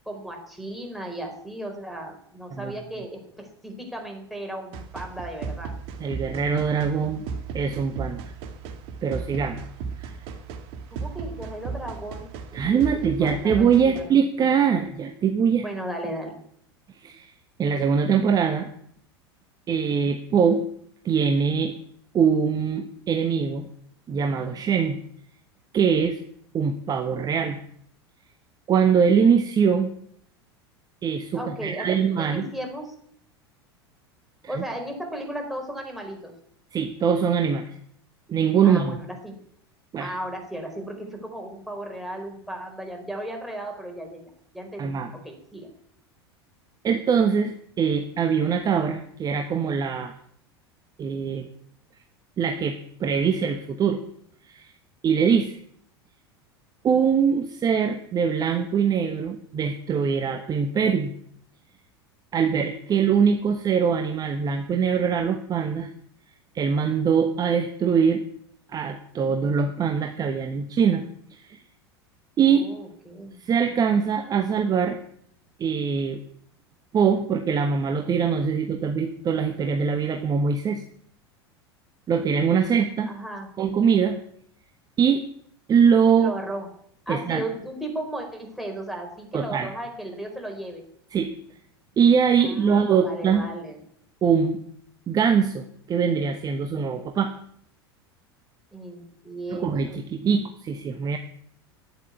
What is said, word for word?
como a China y así, o sea, no sabía que específicamente era un panda de verdad. El guerrero dragón es un panda, pero sigamos. ¿Cómo que el guerrero dragón? Cálmate, ya te voy a explicar, ya te voy a... Bueno, dale, dale. En la segunda temporada, eh, Po tiene un enemigo llamado Shen, que es un pavo real. Cuando él inició eh, su okay, carrera del mal... Iniciemos. O sea, en esta película todos son animalitos. Sí, todos son animales. Ninguno más. Ah, bueno, ahora sí. Bueno. Ah, ahora sí, ahora sí, porque fue como un pavo real, un panda, ya, ya lo había enredado, pero ya, ya, ya, ya entendí. Ajá. Ok, sigue. Entonces, eh, había una cabra que era como la, eh, la que predice el futuro. Y le dice, un ser de blanco y negro destruirá tu imperio. Al ver que el único ser o animal blanco y negro eran los pandas, él mandó a destruir a todos los pandas que habían en China. Y okay. se alcanza a salvar eh, Po, porque la mamá lo tira, no sé si tú te has visto las historias de la vida como Moisés. Lo tira en una cesta Ajá. con comida y lo... Lo agarró. Así, un, un tipo Moisés, o sea, así que Total. lo agarró de que el río se lo lleve. Sí. Y ahí lo adopta vale, vale. un ganso, que vendría siendo su nuevo papá. Entiendo. Como el chiquitico, sí, sí, es muy...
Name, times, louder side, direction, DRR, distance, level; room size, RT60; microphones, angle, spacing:
voice 1, 0.1-5.7 10.9-14.2 15.6-16.4 31.3-32.9 34.5-36.3 38.6-39.4 40.0-44.2 44.5-45.7 72.4-73.4 83.1-83.5 86.1-86.7 87.1-90.8 92.4-93.8 98.7-100.0, right 1 dB, ahead, 1 dB, 4.5 m, -35 dB
sound 1, 4.7-14.0, right 5 dB, 50° right, 2.1 m, -36 dB
voice 2, 6.0-7.2 7.5-8.2 9.0-9.6 10.0-10.1 12.5-15.6 17.0-17.3 17.6-18.7 19.7-20.6 21.0-21.8 22.1-23.6 24.1-25.0 25.7-26.2 26.5-27.6 28.7-29.9 31.0-32.5 34.4-34.6 36.7-37.7 38.3-39.0 39.9-40.1 44.8-45.1 46.8-50.1 51.0-51.5 52.4-54.0 54.5-54.7 55.0-55.6 56.8-61.1 62.3-65.9 66.5-68.2 68.7-71.0 71.3-71.6 72.4-72.7 73.4-75.0 75.6-76.2 76.9-80.8 82.1-83.1 83.6-84.2 85.0-85.2 85.7-86.3 87.1-87.4 89.3-89.7 91.1-91.3 92.0-93.5 94.2-94.6 95.1-97.3 99.5-101.2, right 6 dB, 30° right, 6 dB, 1.2 m, -22 dB
10.5 x 8.0 x 9.6 m, 0.65 s
figure-of-eight pair, 80°, 14 cm